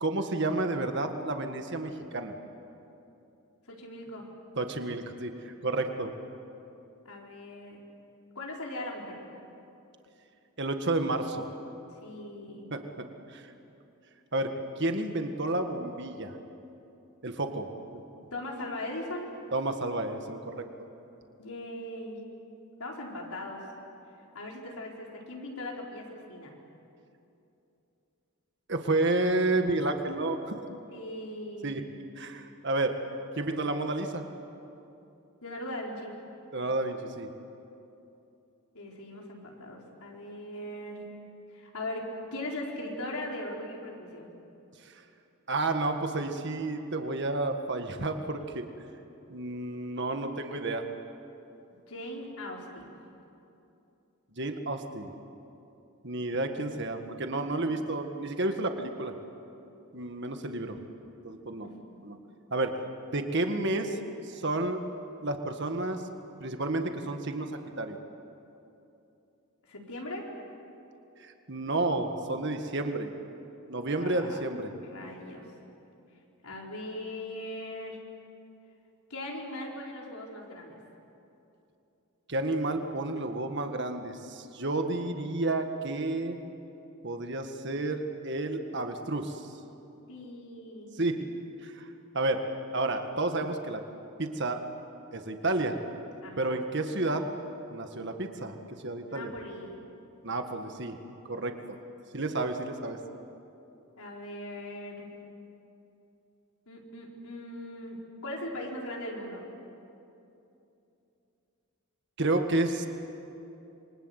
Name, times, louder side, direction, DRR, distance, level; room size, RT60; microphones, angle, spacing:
voice 1, 0.0-2.3 4.6-6.1 10.6-11.5 12.7-13.4 14.3-16.3 17.2-18.0 19.5-20.6 28.7-30.6 31.6-31.8 32.2-32.9 33.4-34.2 36.5-37.3 45.5-48.7 49.3-50.8 54.4-55.1 56.0-59.1 59.9-60.8 61.2-61.7 62.0-62.2 62.5-62.7 63.1-64.0 64.3-64.8 65.2-66.0 66.4-67.5 67.8-68.0 71.2-73.1 73.7-74.7 82.3-86.4 87.0-89.4 91.0-91.3 91.6-91.9 92.1-93.8 94.2-94.6 95.1-95.8 96.4-97.2 97.7-98.6 98.8-99.3 100.2-101.0 101.3-101.8 102.1-103.0 112.2-112.9, right 2 dB, 50° right, 5 dB, 1.8 m, -31 dB
voice 2, 3.7-4.3 7.0-7.8 8.3-9.2 12.0-12.6 18.3-19.3 21.4-22.2 22.8-23.6 24.3-26.5 30.9-31.8 35.4-36.1 38.7-41.0 41.5-42.1 42.3-44.3 51.9-53.0 61.6-62.0 69.6-70.2 73.9-74.5 74.9-75.5 76.4-78.0 79.1-80.8 90.1-91.0 96.2-96.6 99.1-99.8 104.0-105.1 106.7-109.4, left 1 dB, 80° left, -2 dB, 4.8 m, -39 dB
27.5 x 24.0 x 8.2 m, 2.8 s
head